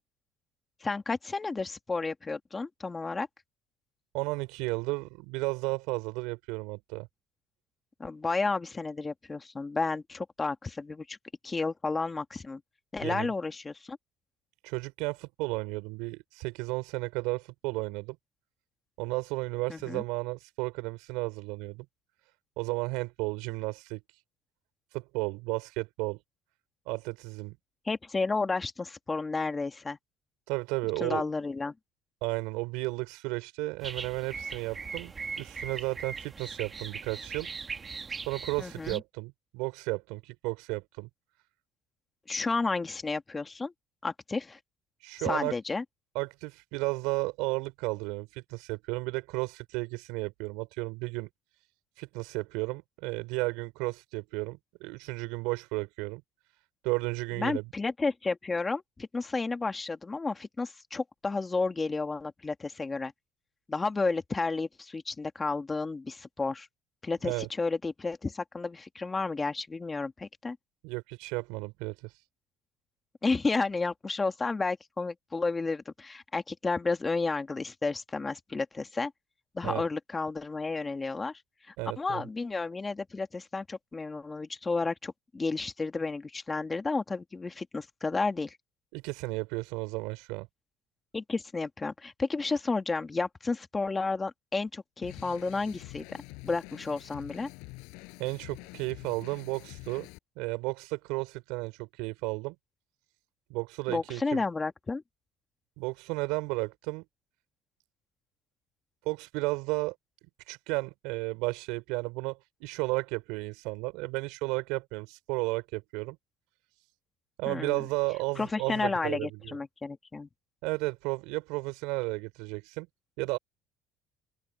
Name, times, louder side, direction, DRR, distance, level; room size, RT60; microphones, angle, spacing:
voice 1, 0.8-3.3 8.0-11.2 11.4-12.6 12.9-14.0 19.7-20.0 27.9-30.0 31.0-31.7 38.6-39.0 42.3-43.7 44.0-44.6 45.2-45.8 57.4-63.1 63.7-66.7 67.0-70.6 73.2-79.1 79.5-88.6 91.1-96.0 96.4-97.5 103.9-105.0 117.5-117.9 118.4-120.3, left 3 dB, 20° left, 1.8 m, -32 dB
voice 2, 4.1-7.1 13.0-13.3 14.6-18.2 19.0-21.8 22.6-24.0 24.9-26.2 26.9-27.6 30.5-31.2 32.2-37.5 38.2-41.1 45.0-45.5 46.1-51.3 52.0-56.2 56.8-57.7 67.2-67.5 70.8-71.9 79.6-79.8 81.8-82.3 88.9-90.5 98.2-100.1 100.3-102.5 103.5-104.4 105.8-107.0 109.0-109.9 110.5-116.2 117.4-119.6 120.6-122.9 123.2-123.4, right 25 dB, 85° right, 5.1 m, -33 dB
sound 1, 33.8-39.0, right 5 dB, 25° right, 1.5 m, -40 dB
Drum kit, 95.0-100.2, left 28 dB, 85° left, 5.1 m, -46 dB
open air
cardioid pair, 120°, 0 cm